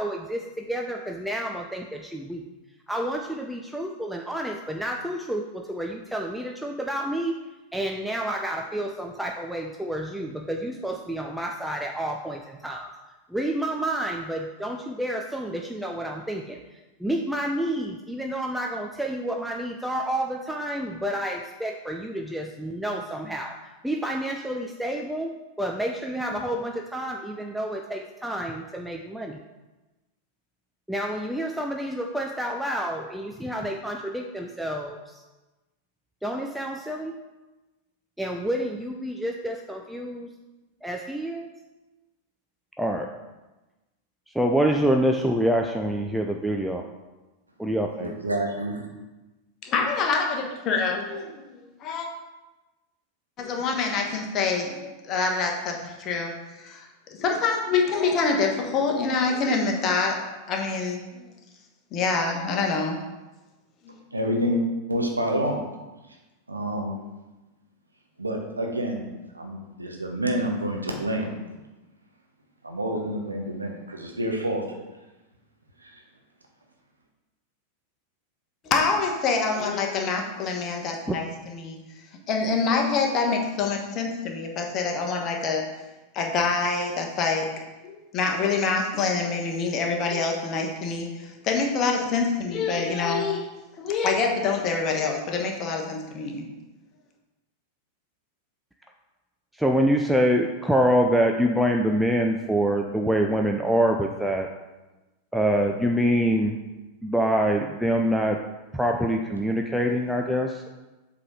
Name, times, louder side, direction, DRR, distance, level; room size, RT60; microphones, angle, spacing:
voice 1, 0.0-2.5 2.9-7.4 7.7-12.9 13.3-16.6 17.0-23.6 23.8-29.4 30.9-35.2 36.2-37.2 38.2-40.3 40.8-41.5 42.8-43.1 44.3-46.8 47.6-48.1 81.1-81.2 99.5-104.5 105.3-106.6 107.0-108.4 108.7-110.7, equal, ahead, 2 dB, 0.5 m, -27 dB
voice 2, 48.0-48.9 64.1-64.6 64.9-65.6 66.5-67.0 68.2-69.1 69.3-71.6 72.6-74.6 75.8-76.0, equal, 80° right, 1 dB, 1.1 m, -28 dB
voice 3, 49.6-52.1 53.4-56.3 56.6-56.9 57.1-61.3 61.9-63.0 63.8-64.0 78.6-81.8 82.3-85.6 86.1-87.5 87.8-93.5 93.8-96.5, left 4 dB, 35° left, 1 dB, 1.3 m, -26 dB
7.5 x 4.0 x 4.8 m, 1.1 s
figure-of-eight pair, 90°, 0 cm